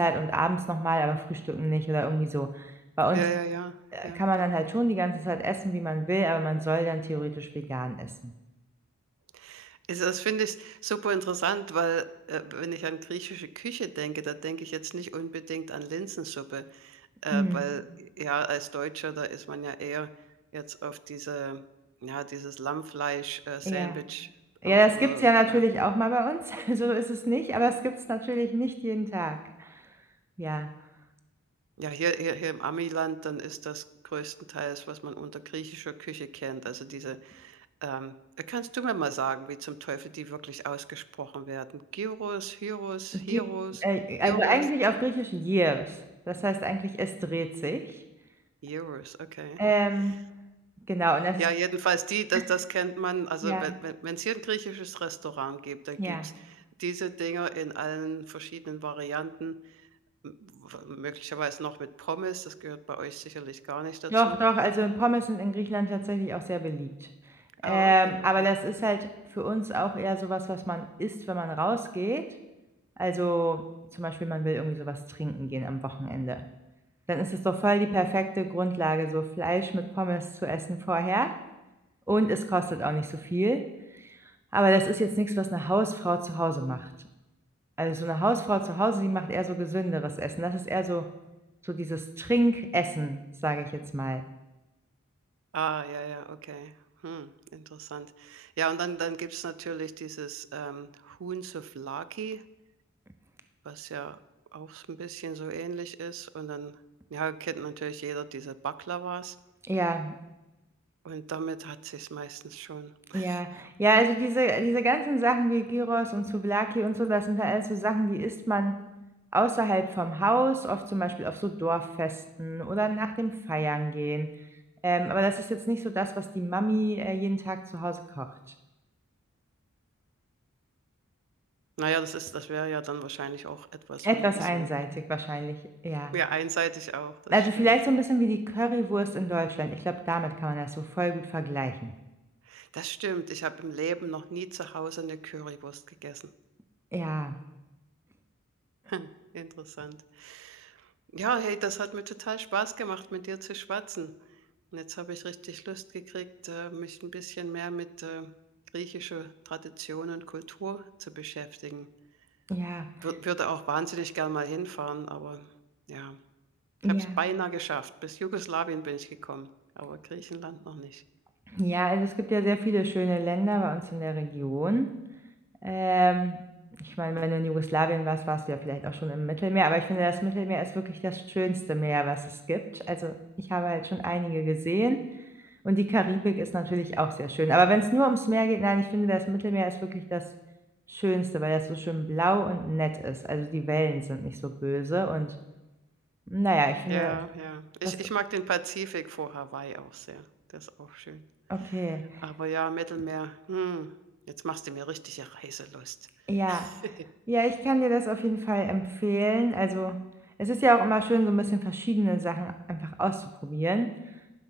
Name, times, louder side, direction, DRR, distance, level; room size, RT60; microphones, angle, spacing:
voice 1, 0.0-2.7 3.0-3.2 3.9-8.3 17.3-17.7 23.7-24.0 24.6-29.7 30.4-30.7 43.1-43.4 43.8-46.0 46.3-48.0 49.6-50.2 50.9-51.4 53.4-53.7 56.0-56.3 64.1-67.1 67.6-72.3 73.0-73.6 74.0-76.4 77.1-81.3 82.1-83.6 84.5-86.9 87.8-91.1 91.6-94.2 109.7-110.1 113.1-118.8 119.3-124.3 124.8-128.3 134.0-135.6 135.8-136.1 137.3-141.9 146.9-147.3 162.5-162.9 166.8-167.2 171.5-174.9 175.6-176.4 176.8-185.0 185.6-190.2 190.9-195.3 196.3-197.2 197.8-197.9 201.5-202.2 206.3-206.7 207.3-210.0 210.4-213.9, right 2 dB, 10° right, 9 dB, 0.5 m, -27 dB
voice 2, 3.1-3.8 4.0-4.6 9.3-20.1 20.5-21.6 22.0-24.3 24.7-25.6 31.8-38.1 38.5-43.8 44.2-44.6 48.6-49.6 51.4-59.6 60.2-64.4 67.6-68.5 95.5-96.7 97.0-102.4 103.7-104.2 104.5-106.8 107.1-109.4 111.0-113.4 131.8-134.7 136.1-137.7 142.5-146.2 148.9-149.1 149.3-150.8 151.1-154.1 154.7-158.3 158.7-161.9 163.0-165.5 165.9-166.2 167.2-169.5 169.8-171.0 196.9-200.3 200.5-201.2 201.6-203.9 204.4-206.0 206.5-206.9, right 7 dB, 70° right, 17 dB, 0.4 m, -34 dB
11.0 x 5.7 x 5.7 m, 1.0 s
head